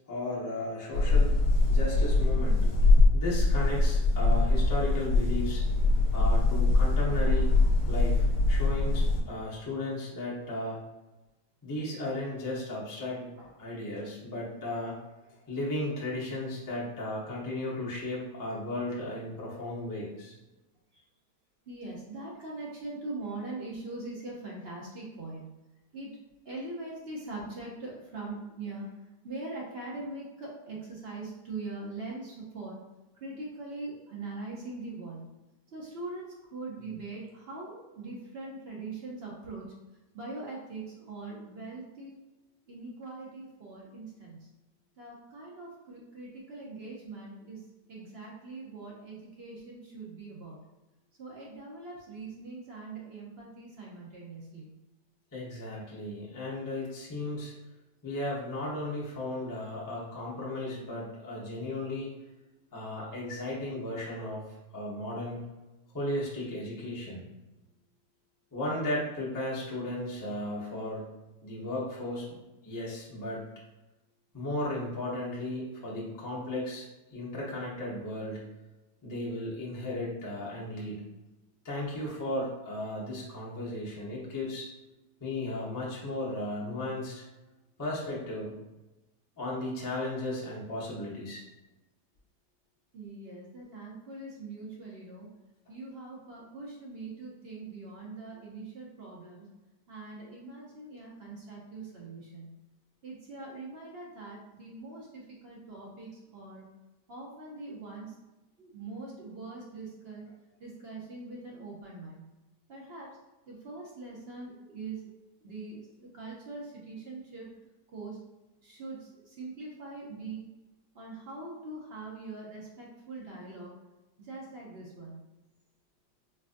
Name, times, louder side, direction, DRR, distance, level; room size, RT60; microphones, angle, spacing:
voice 1, 0.1-1.3 1.7-5.7 6.1-7.5 7.9-10.8 11.6-13.3 13.6-15.0 15.5-20.3 55.3-57.5 58.0-62.1 62.7-64.4 64.7-65.4 65.9-67.3 68.5-71.1 71.4-72.3 72.6-73.4 74.3-78.4 79.0-81.0 81.6-84.7 85.2-87.2 87.8-88.5 89.4-91.4, left 1 dB, 25° left, -6 dB, 0.4 m, -35 dB
sound 1, 0.9-9.2, left 2 dB, 70° left, 1.2 m, -23 dB
voice 2, 21.7-25.5 25.9-26.2 26.4-28.9 29.2-32.8 33.2-35.3 35.7-39.7 40.1-42.2 42.7-44.5 45.0-47.6 47.9-50.6 51.2-54.7 92.9-95.3 95.7-99.5 99.9-102.6 103.0-106.6 107.1-108.2 108.6-110.3 110.6-112.3 112.7-113.1 113.5-117.5 117.9-118.2 118.6-120.5 120.9-123.7 124.2-125.2, right 3 dB, 65° right, -3 dB, 0.6 m, -42 dB
4.4 x 2.5 x 2.5 m, 1.0 s
omnidirectional pair, 1.8 m